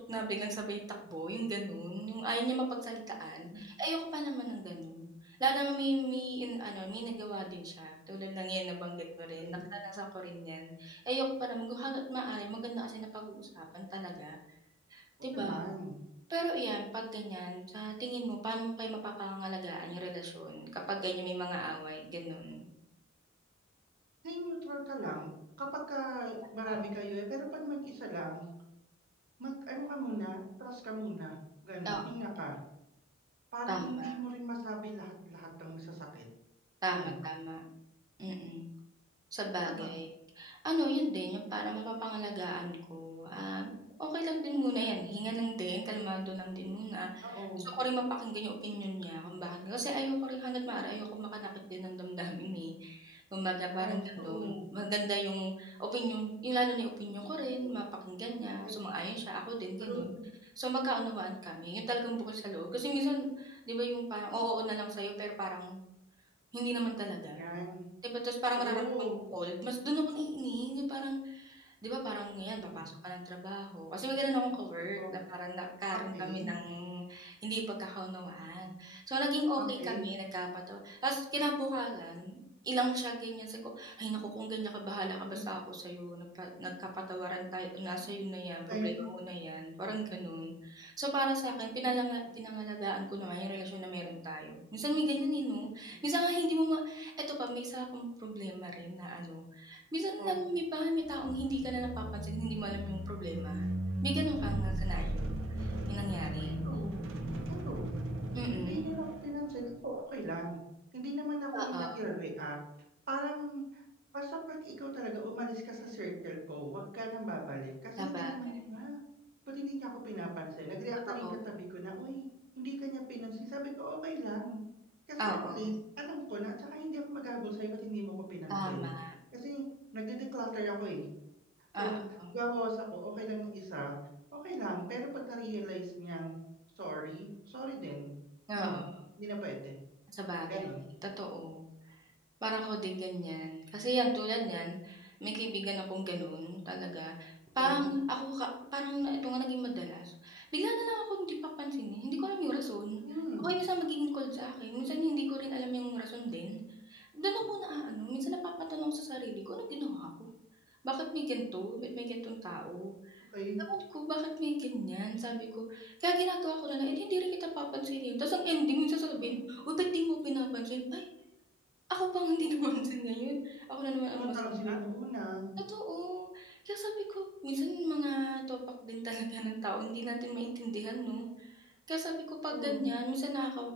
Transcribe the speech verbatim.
Na biglang sabay takbo yung gano'n, yung ayaw niya mapagsalitaan. Mm. Eh, ayoko pa naman ng gano'n. Lalo na may may in ano, may nagawa din siya tulad ng 'yan nabanggit mo rin, Mm. naranasan ko rin 'yan. Eh, ayoko pa naman kung hangga't maaari maganda kasi na pag-uusapan talaga, Oo 'di ba? naman. Pero iyan 'pag ganyan, sa tingin mo paano mo kayo mapapangalagaan yung relasyon kapag ganyan may mga away, gano'n? Stay neutral ka lang. Kapagka marami kayo, eh, pero 'pag mag-isa lang, mag-ano ka muna, atras ka muna, gano'n, Oo. hinga ka. Para hindi Tama. mo rin masabi lahat-lahat ng masasakit, Tama, 'di ba? tama. Mm. 'Di ba? Sabagay. Ano, yun din yung parang mapapangalagaan ko, ah, okey lang din muna 'yan, hinga lang din, kalmado lang din muna. Gusto Oo. ko rin mapakinggan yung opinyon niya kung bakit kasi ayoko rin hangga't maaari ayokong makanakit din ng damdamin, eh. Kumbaga parang Oo, gano'n, totoo. maganda yung opinyon yung lalo na yung opinyon ko rin mapakinggan niya, Oo. sumang-ayon siya, ako din gano'n. True. So, magkaunawaan kami, yung talagang bukal sa loob. Kasi minsan 'di ba yung parang, oo, oo na lang sa'yo pero parang hindi naman talaga. 'Yan. 'Di ba ta's parang mararamdaman mo Oo. cold, mas dun ako naiinis, yung parang 'di ba parang 'yan papasok ka ng trabaho kasi may gano'n akong ka-work na Oh, parang nagkaroon kami okey. ng hindi pagkakaunawaan. So, naging okey Okey. kami, nagkapatawa ta's kinabukasan ilang siya ganyan, sabi ko, "Ay naku kung ganyan ka bahala ka basta ako sa'yo nagka nagkapatawaran tayo na sa'yo na 'yan, problema mo na 'yan." Parang gano'n. So, para sa'kin pinalanga pinangalagaan ko naman yung relasyon na meron tayo. Minsan may ganyan, eh, 'no? Minsan nga hindi mo ma eto pa may isa akong problema rin na ano, minsan lang Oh. may parang may taong hindi ka na napapansin, hindi mo alam yung problema. May gano'n kang senaryo, yung nangyari? Totoo, totoo. Hindi Mm. niyo ako pinansin, ako okey lang. Hindi naman ako Oo. nagre-react. Parang basta 'pag ikaw talaga umalis ka sa circle ko, 'wag ka ng babalik. Kasi ang tingin ng Sabagay. iba, "Ba't hindi niya ako pinapansin?" Nag-react na rin Totoo. katabi ko na, "Uy, hindi ka niya pinansin." Sabi ko, "Okey lang. Kasi at Oo. least alam ko na, tsaka hindi ako maghahabol sa'yo ba't hindi mo ko pinansin." Tama. Kasi nagde-declutter ako, eh. So, Oo. nagbabawas ako, okey lang yung isa, okey lang. Pero 'pag na-realize niyang sorry, sorry din. No, Oo. hindi na puwede, Sabagay, gano'n. totoo. Parang ako din ganyan. Kasi 'yan tulad niyan, may kaibigan akong gano'n talaga. Oh. Parang ako ka parang ito nga naging madalas, bigla na lang akong hindi papansinin, hindi ko alam yung rason. O Hmm. kaya minsan magiging cold sa'kin, minsan hindi ko rin alam yung rason din. Dun ako naaano, minsan napapatanong sa sarili ko, "Anong ginawa ko? Bakit may ganito? Ba't may ganitong tao?" Okey. Ewan ko bakit may ganyan, sabi ko. Kaya ginagawa ko na lang, "Eh, di hindi rin kita papansinin." Ta's ang ending minsan sasabihin, "Uy, ba't di mo pinapansin?" Ay, ako pang hindi napansin ngayon, ako na naman ang Samantalang sila masama. nung una. Totoo. Kaya sabi ko, minsan mga topak din talaga ng tao hindi natin maintindihan 'no? Kaya sabi ko 'pag Oo. ganyan minsan nakaka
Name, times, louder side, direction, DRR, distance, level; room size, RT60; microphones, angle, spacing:
voice 1, 0.1-14.4 14.9-15.6 16.3-22.7 26.6-26.8 31.8-32.0 33.7-34.2 36.8-37.6 38.2-38.7 39.3-40.1 40.4-43.7 44.0-47.5 47.7-60.1 60.6-65.8 66.5-67.5 68.0-82.4 82.6-103.7 104.0-106.6 108.3-108.9 111.5-112.0 118.0-118.3 121.1-121.4 125.2-125.7 128.5-129.1 131.7-132.3 138.5-138.8 140.1-140.7 141.0-141.7 142.4-153.0 153.4-158.4 158.7-160.3 160.8-163.3 163.7-171.1 171.9-174.8 175.7-183.7, right 1 dB, 20° right, 1 dB, 0.6 m, -36 dB
voice 2, 15.3-16.0 24.2-25.3 25.6-28.4 29.4-31.4 31.6-32.6 33.5-36.2 36.9-37.2 39.6-40.0 47.2-47.7 53.7-54.7 58.6-58.7 59.8-60.0 67.3-67.8 68.6-69.2 72.6-72.9 75.0-75.2 75.9-76.5 79.6-80.1 85.3-85.4 88.7-89.0 100.2-100.4 104.5-104.7 106.4-106.9 107.5-107.9 108.5-110.6 110.9-112.6 113.1-113.8 114.1-119.0 119.5-122.3 122.6-124.6 125.1-128.9 129.3-129.6 129.9-131.0 131.8-132.0 132.3-134.0 134.3-136.3 136.8-138.1 138.5-138.8 139.2-139.8 140.5-140.9 147.6-147.9 153.0-153.5 163.3-163.6 169.3-169.4 172.4-172.9 174.1-175.5 182.5-182.9, right 1 dB, 50° right, 1 dB, 0.8 m, -39 dB
sound 1, 101.0-109.8, right 1 dB, 70° right, 0.5 m, -37 dB
4.1 x 2.8 x 2.8 m, 0.84 s
head